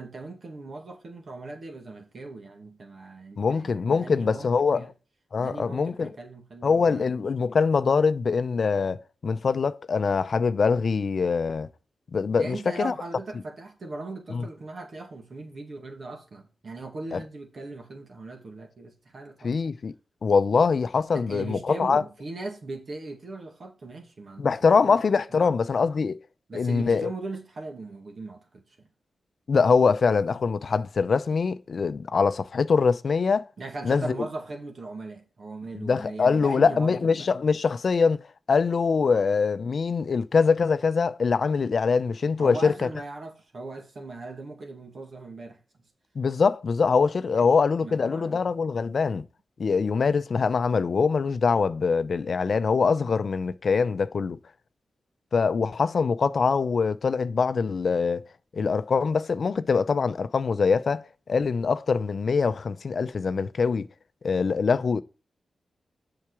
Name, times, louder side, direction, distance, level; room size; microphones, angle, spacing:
voice 1, 0.0-4.9 5.4-7.1 12.4-19.6 21.1-24.5 24.8-25.5 26.5-28.9 33.6-37.3 42.4-45.8 47.3-47.5 47.8-48.5, right 2 dB, 60° right, 1.9 m, -39 dB
voice 2, 3.4-4.9 5.3-6.1 6.6-11.7 12.1-12.9 14.3-14.4 17.1-17.2 19.4-19.9 20.2-22.0 24.4-26.2 26.5-27.1 29.5-33.4 33.8-34.1 35.8-38.2 38.5-42.7 46.2-49.2 49.6-54.4 55.3-58.2 58.5-63.9 64.2-65.0, left 5 dB, 60° left, 0.5 m, -23 dB
7.5 x 4.8 x 4.8 m
cardioid pair, 65°, 0 cm